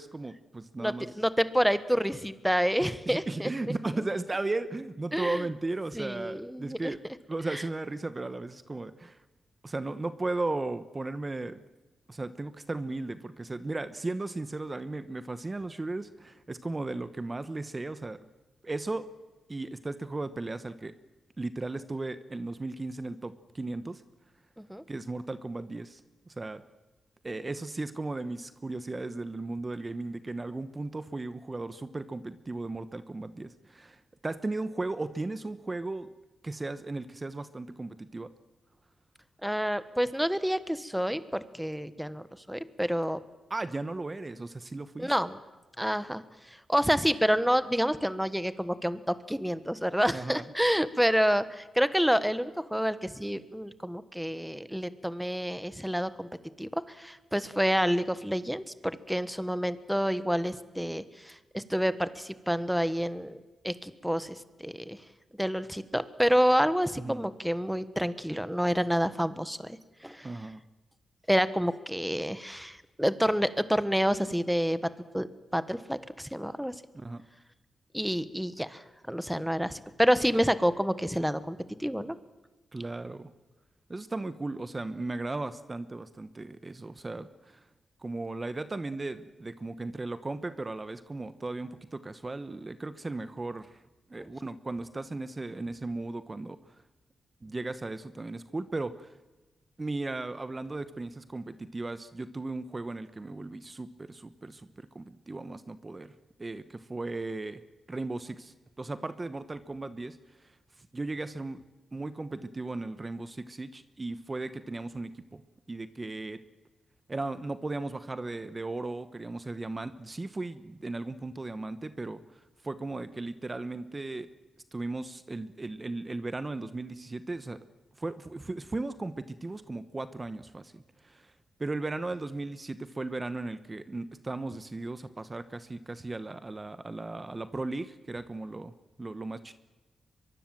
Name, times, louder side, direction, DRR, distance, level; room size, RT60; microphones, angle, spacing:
voice 1, 0.0-1.1 3.1-7.0 7.3-9.2 9.6-11.6 12.1-18.2 18.6-19.1 19.5-20.9 21.4-24.0 24.9-26.0 26.4-26.6 27.2-36.1 36.4-38.3 43.5-45.1 50.1-50.4 67.0-67.3 70.2-70.6 76.9-77.2 82.7-83.3 83.9-87.6 88.0-93.8 94.1-96.7 97.4-99.1 99.8-106.1 106.4-107.6 107.9-110.2 110.9-111.6 111.9-115.4 115.7-116.4 117.1-122.2 122.6-124.3 124.7-127.6 128.0-131.3 131.6-138.7 139.0-139.5, right 2 dB, 30° right, 12 dB, 1.1 m, -36 dB
voice 2, 0.8-3.5 5.1-5.4 5.9-6.9 7.5-7.6 24.6-24.8 39.4-43.2 45.0-45.4 45.8-46.2 46.5-56.3 56.6-63.4 63.6-65.0 65.4-69.8 70.0-70.3 71.3-74.8 75.1-75.3 75.5-76.7 77.9-78.8 79.1-82.2, equal, ahead, 13 dB, 1.3 m, -28 dB
23.5 x 23.0 x 7.6 m, 1.1 s
cardioid pair, 70°, 0 cm